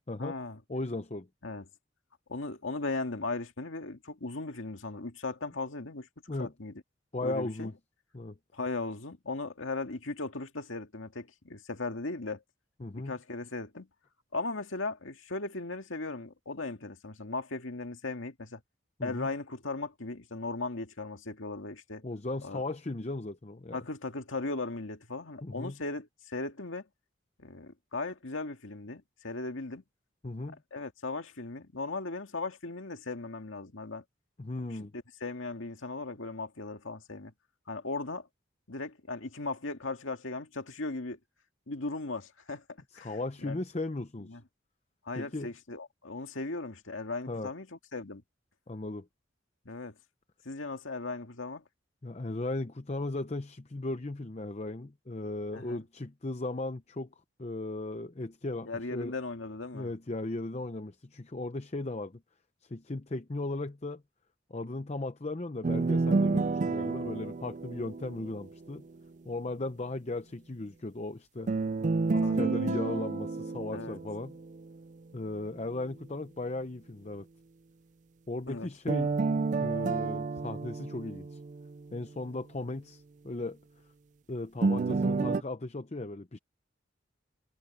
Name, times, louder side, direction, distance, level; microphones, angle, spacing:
voice 1, 0.2-0.6 1.4-1.7 2.3-6.1 6.4-6.7 7.2-7.7 8.5-12.4 13.0-13.9 14.3-18.6 19.0-22.0 22.4-22.6 23.7-26.9 27.4-29.8 30.7-34.0 34.7-37.3 37.7-38.3 38.7-41.2 41.7-42.6 42.9-43.6 44.2-44.4 45.1-48.2 49.7-50.0 50.4-51.6 55.5-55.9 58.7-59.9 72.2-72.6 73.7-74.0 78.5-78.7, left 3 dB, 85° left, 2.1 m, -37 dB
voice 2, 0.7-1.3 6.3-6.5 7.1-7.7 8.1-8.4 12.8-13.1 19.0-19.3 22.0-23.8 25.4-25.8 30.2-30.6 34.4-34.9 42.9-44.4 45.2-45.5 47.3-47.5 48.7-49.1 52.0-57.1 57.4-59.1 59.7-62.2 62.6-64.0 64.5-68.8 69.2-71.5 72.1-74.3 75.1-77.3 78.3-79.1 79.6-81.4 81.9-83.6 84.3-86.4, left 2 dB, 35° left, 0.7 m, -36 dB
sound 1, 65.6-68.7 71.5-74.7 78.9-82.0 84.6-85.4, right 3 dB, 40° right, 0.4 m, -30 dB
head